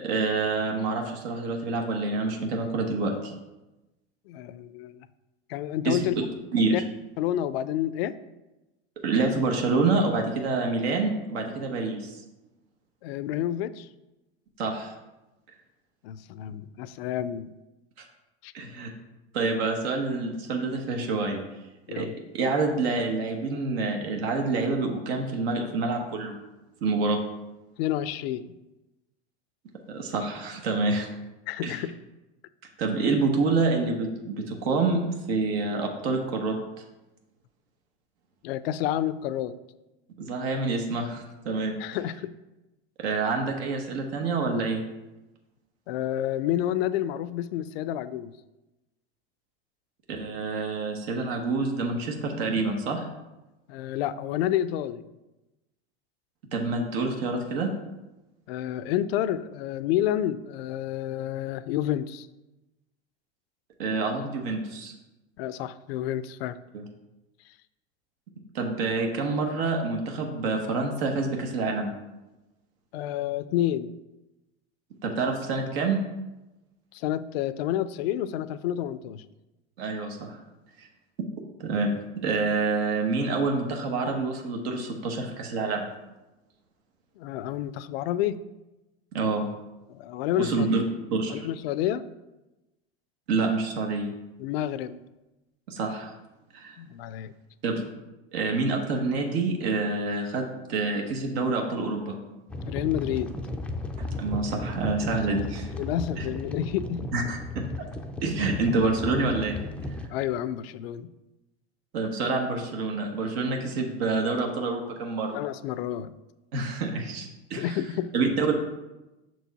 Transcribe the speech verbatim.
آآ ما أعرفش الصراحة دلوقتي بيلعب والّا إيه، لإن أنا مش متابع كورة دلوقتي. آآ كان أنت قُلت إن هو كان لعب في كبير. برشلونة وبعدين إيه؟ لعب في برشلونة وبعد كده ميلان وبعد كده باريس. آآ إبراهيموفيتش؟ صح. يا سلام، يا سلام. طيب بقى السؤال السؤال ده تافه شوية، آآ يالّا. إيه عدد اللا اللاعبين العدد اللعيبة بيبقوا كام في المل في الملعب كلّه في المباراة؟ اتنين وعشرين. صح، تمام. طب إيه البطولة اللي بت بتُقام في أبطال القارات؟ آآ كأس العالم للقارات. صح، هي من اسمها، تمام. آآ عندك أي أسئلة تانية والّا إيه؟ آآ مين هو النادي المعروف باسم السيدة العجوز؟ آآ السيدة العجوز ده مانشستر تقريبًا صح؟ آآ لأ، هو نادي إيطالي. طب ما تقول اختيارات كده؟ آآ إنتر، آآ ميلان، آآ يوفنتوس. آآ أعتقد يوفنتوس. آه صح، يوفنتوس فعلًا. طب كام مرّة منتخب فرنسا فاز بكأس العالم؟ آآ اتنين. طب تعرف في سنة كام؟ سنة تمانية وتسعين وسنة ألفين وتمنتاشر. أيوه صح. تمام. آآ مين أول منتخب عربي وصل للدور الستاشر في كأس العالم؟ آآ أول منتخب عربي؟ آه. غالبًا وصل للدور السعودية، غالبًا الستاشر. السعودية؟ لأ مش السعودية. المغرب. صح. عيب عليك. طب آآ مين أكتر نادي آآ خد كسب دوري أبطال أوروبا؟ ريال مدريد. ما صح، سهلة دي. للأسف ريال مدريد. أنت برشلوني والّا إيه؟ أيوه يا عم برشلوني. طيب سؤال عن برشلونة، برشلونة كسب دوري أبطال أوروبا كام مرّة؟ خمس مرات. ماشي. طب إيه الدوري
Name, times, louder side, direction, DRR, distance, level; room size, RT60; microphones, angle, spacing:
voice 1, 0.0-3.3 5.8-6.0 6.5-6.7 9.0-12.2 14.6-14.9 18.5-18.9 19.3-21.4 21.9-22.1 22.3-26.3 26.8-27.2 29.9-31.1 31.6-31.8 32.8-35.0 35.3-36.6 40.2-41.8 43.0-44.8 50.1-53.1 56.5-57.7 63.8-64.9 66.7-66.8 68.5-71.9 75.0-76.0 79.8-80.4 80.8-80.9 81.6-81.9 82.2-85.9 89.1-89.5 90.4-90.8 91.1-91.5 93.3-94.1 95.7-96.1 96.5-96.8 97.6-97.7 98.3-102.2 104.0-105.7 106.2-106.3 107.1-107.6 108.2-109.6 111.9-115.4 116.5-117.8 118.1-118.5, right 3 dB, 80° right, 2 dB, 1.1 m, -27 dB
voice 2, 4.3-5.1 5.5-6.1 6.7-6.8 7.2-8.2 13.0-13.9 16.0-17.5 18.4-18.5 21.9-22.2 27.8-28.5 31.5-31.9 38.4-39.6 41.8-42.3 45.9-48.3 53.7-55.0 58.5-62.3 65.4-66.6 72.9-73.9 76.9-79.2 87.2-88.4 89.9-90.7 91.3-92.0 94.4-95.0 96.8-97.3 102.7-103.4 105.8-107.1 110.1-111.1 115.3-116.1 117.6-118.1, left 11 dB, 75° left, 15 dB, 0.5 m, -29 dB
sound 1, 102.5-110.1, left 1 dB, 5° left, 0.3 m, -35 dB
6.3 x 4.6 x 4.1 m, 1.0 s
supercardioid pair, 120°, 30 cm